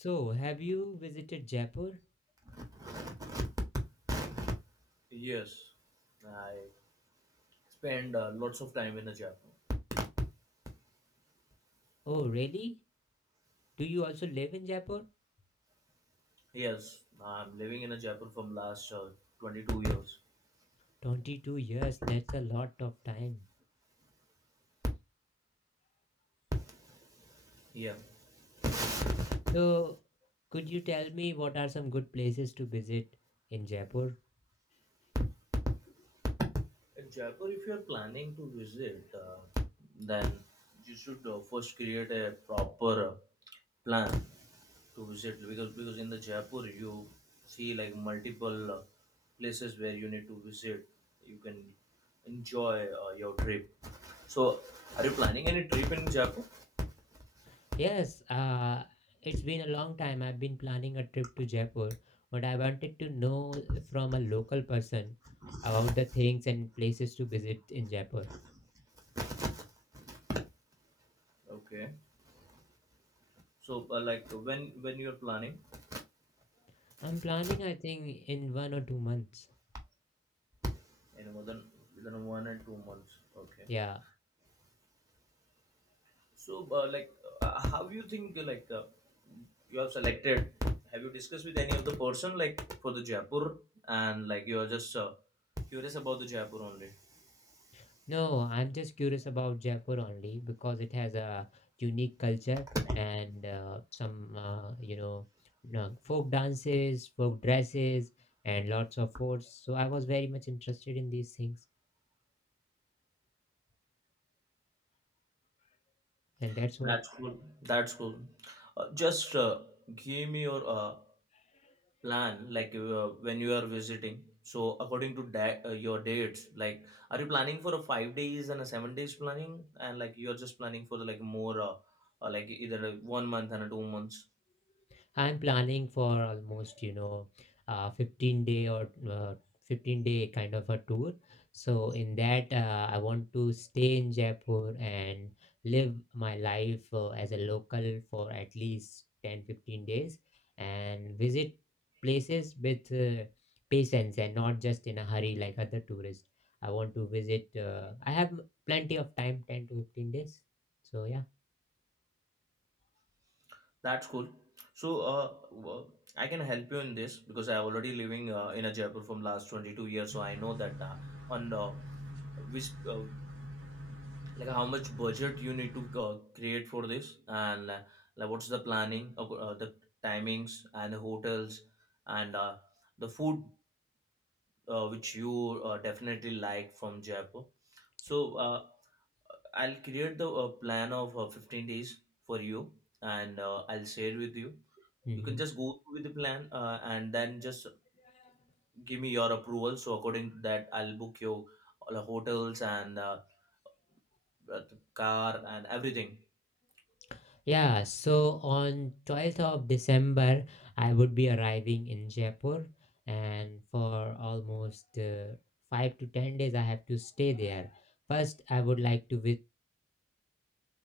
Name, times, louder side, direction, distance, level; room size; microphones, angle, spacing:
voice 1, 0.0-2.0 12.1-12.7 13.8-15.0 21.0-23.4 29.5-29.9 30.5-33.0 33.5-34.1 57.8-58.9 59.2-61.9 62.3-65.1 65.6-68.3 77.0-79.4 83.7-84.0 97.7-101.4 101.8-102.7 103.0-105.2 105.6-108.1 108.4-111.6 116.4-116.9 134.9-139.4 139.7-145.3 145.6-150.1 150.6-151.5 152.0-153.3 153.7-156.2 156.6-160.4 160.9-161.2 195.1-195.4 207.1-212.7 213.1-215.3 215.7-217.8 218.1-219.3, left 1 dB, 35° left, 0.5 m, -33 dB
voice 2, 2.5-3.5 4.1-4.5 5.1-5.7 6.2-6.7 7.8-9.5 16.5-19.1 19.4-20.2 22.0-22.1 26.5-29.5 37.0-39.5 39.9-40.4 40.7-43.2 43.5-43.6 43.9-47.1 47.4-48.8 49.4-50.8 51.2-51.7 52.2-56.6 65.4-65.9 68.2-68.4 69.1-69.6 69.9-70.4 71.5-72.0 72.3-72.6 73.6-76.0 77.0-77.1 77.4-77.5 80.6-80.8 81.1-83.7 86.4-89.0 89.3-95.2 95.7-97.2 102.8-102.9 116.5-121.1 122.0-131.8 132.2-134.2 163.5-163.6 163.8-171.0 171.3-171.8 172.4-173.1 174.4-181.6 182.1-182.6 183.0-183.5 184.7-187.4 187.8-188.8 189.5-192.0 192.3-192.7 193.0-194.6 195.1-197.7 198.8-201.6 201.9-203.3 204.5-206.2, equal, 20° right, 1.1 m, -37 dB
sound 1, 170.1-176.0, equal, 75° right, 1.1 m, -44 dB
3.7 x 3.0 x 2.6 m
head